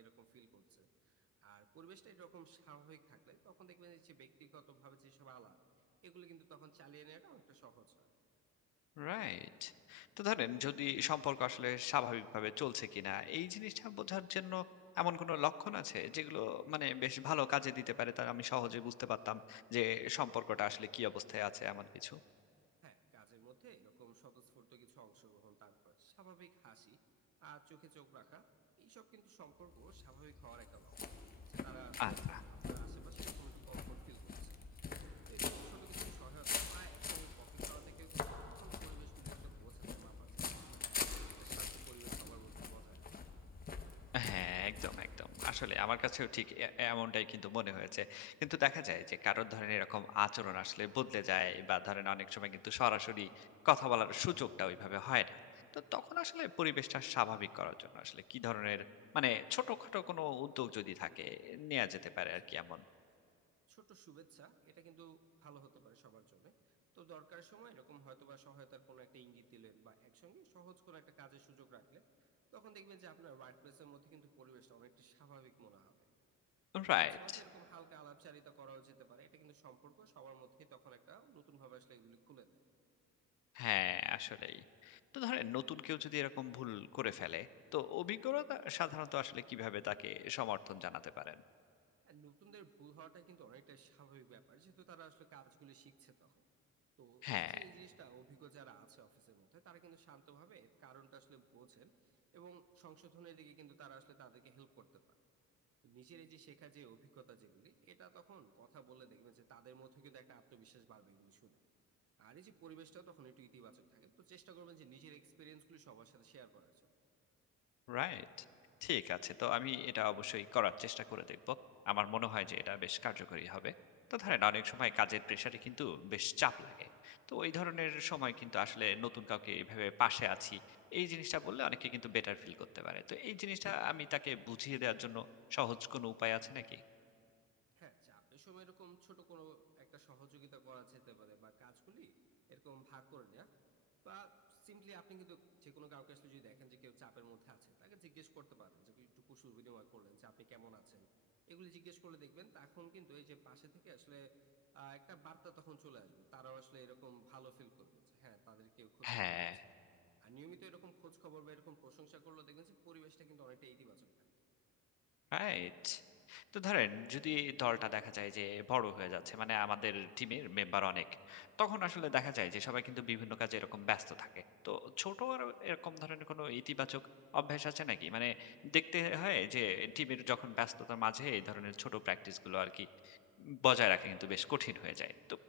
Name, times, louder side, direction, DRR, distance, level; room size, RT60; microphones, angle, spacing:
voice 1, 0.0-5.6 6.0-8.1 22.8-27.0 27.4-28.5 28.8-30.9 31.5-32.2 32.6-34.6 35.3-43.2 62.3-62.6 63.7-76.1 76.8-82.6 92.0-96.5 97.0-104.9 105.8-111.6 112.2-116.9 137.8-142.1 142.5-143.5 144.0-151.1 151.5-154.3 154.7-159.5 160.2-164.3, right 7 dB, 50° right, 12 dB, 0.8 m, -58 dB
voice 2, 9.0-14.6 15.0-22.2 32.0-32.4 44.1-55.4 55.7-58.8 59.1-62.8 76.7-77.2 83.5-91.4 97.2-97.6 117.9-118.3 118.8-121.6 121.9-123.7 124.1-130.6 130.9-135.3 135.5-136.8 159.0-159.6 165.3-166.0 166.3-174.3 174.6-177.0 177.3-185.1, left 15 dB, 80° left, 18 dB, 0.5 m, -38 dB
sound 1, 29.6-46.2, left 5 dB, 30° left, 1.0 m, -46 dB
16.5 x 16.5 x 4.0 m, 2.5 s
cardioid pair, 90°, 30 cm